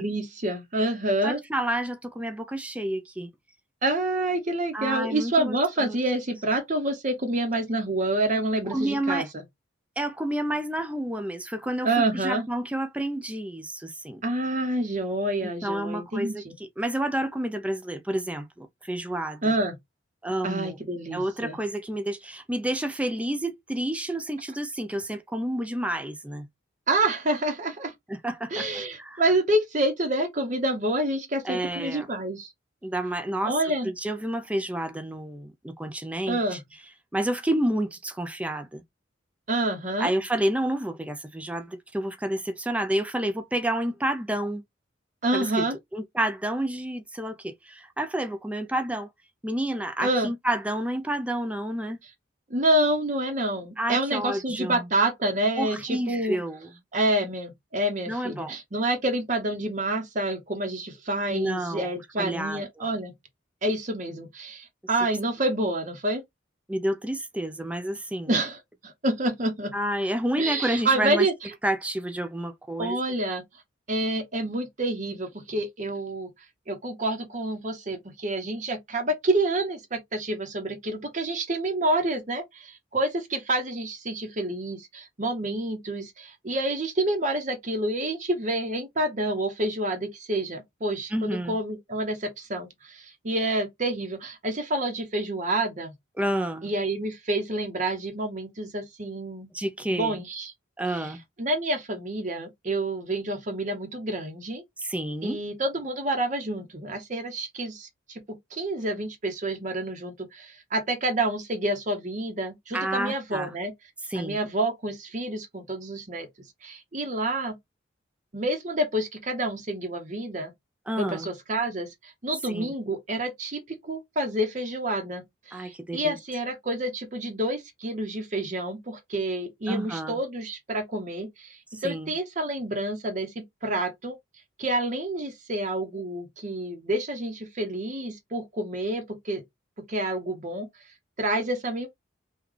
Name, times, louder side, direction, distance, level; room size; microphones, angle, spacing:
voice 1, 0.0-1.4 3.8-9.2 11.8-12.4 14.2-16.5 19.4-19.7 20.4-21.5 26.9-27.9 28.5-32.5 33.4-33.9 36.3-36.6 39.5-40.1 45.2-45.8 50.0-50.3 52.5-56.4 56.9-63.1 63.6-66.2 68.3-69.7 70.4-71.3 72.8-73.4 73.9-76.3 76.7-95.9 96.6-99.5 99.9-100.5 100.9-101.1 101.4-104.6 105.2-113.7 114.1-116.3 116.6-117.6 118.3-120.5 121.0-134.1 134.6-139.4 139.9-140.7 141.2-141.9, right 1 dB, 40° right, 0.7 m, -28 dB
voice 2, 1.2-3.3 4.7-6.0 8.7-9.3 10.0-14.2 15.4-19.5 20.2-20.8 21.1-26.5 28.1-28.7 29.0-29.2 31.4-32.1 32.8-33.6 33.8-36.6 37.1-38.8 40.0-44.6 45.3-45.7 45.9-49.1 49.4-52.0 53.8-54.9 55.6-56.7 58.1-58.5 61.3-61.9 62.2-62.9 66.7-68.3 69.7-71.3 71.6-73.0 91.1-91.6 96.2-96.7 99.5-100.2 100.8-101.2 104.8-105.4 112.7-113.5 114.0-114.4 120.9-121.3 122.5-122.7 125.5-126.2 129.7-130.2 131.7-132.1, right 1 dB, 5° right, 0.4 m, -29 dB
3.6 x 2.2 x 3.2 m
head